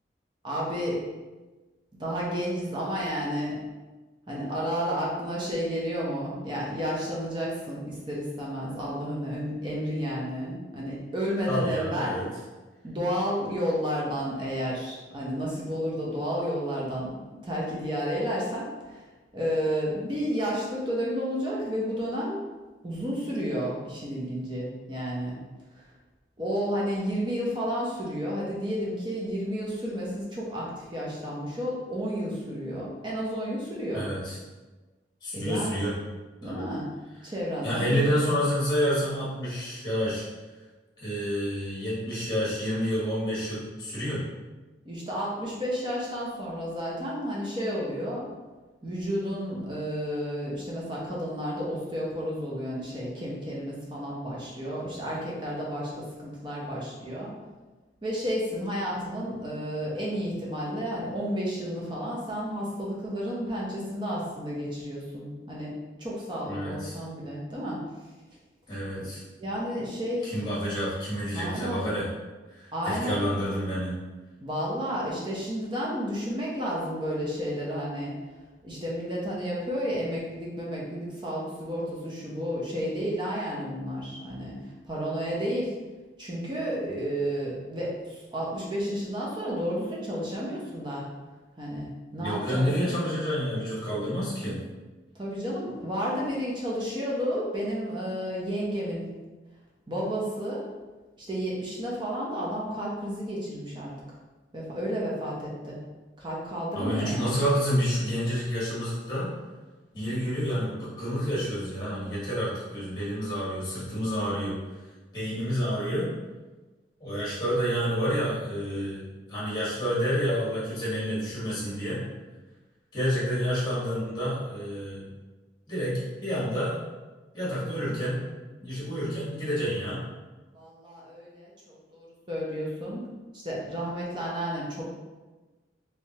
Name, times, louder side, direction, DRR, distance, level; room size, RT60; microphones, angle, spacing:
voice 1, 0.4-1.0 2.0-3.6 4.3-12.2 12.8-17.2 17.4-19.1 19.3-22.5 22.8-25.4 25.7-25.8 26.4-34.1 35.3-35.7 36.4-36.9 37.2-38.1 44.8-48.3 48.8-57.3 58.0-67.8 69.4-70.3 71.3-71.8 72.7-73.2 74.4-78.1 78.6-84.6 84.8-85.7 86.2-91.0 91.6-91.9 92.1-93.0 95.2-99.0 99.9-100.6 101.2-103.9 104.5-105.8 106.2-107.4 130.5-133.0 133.3-134.8, equal, 25° right, -4 dB, 0.8 m, -31 dB
voice 2, 11.5-12.3 33.9-34.4 35.2-35.9 36.4-36.6 37.6-40.2 41.0-44.2 66.5-67.0 68.7-69.2 70.2-72.1 72.5-74.0 92.2-94.6 106.7-109.3 109.9-114.6 115.1-116.1 117.0-122.0 122.9-125.1 125.7-126.8 127.3-128.2 128.6-130.0, equal, 25° left, -7 dB, 1.3 m, -29 dB
3.4 x 3.2 x 2.8 m, 1.2 s
head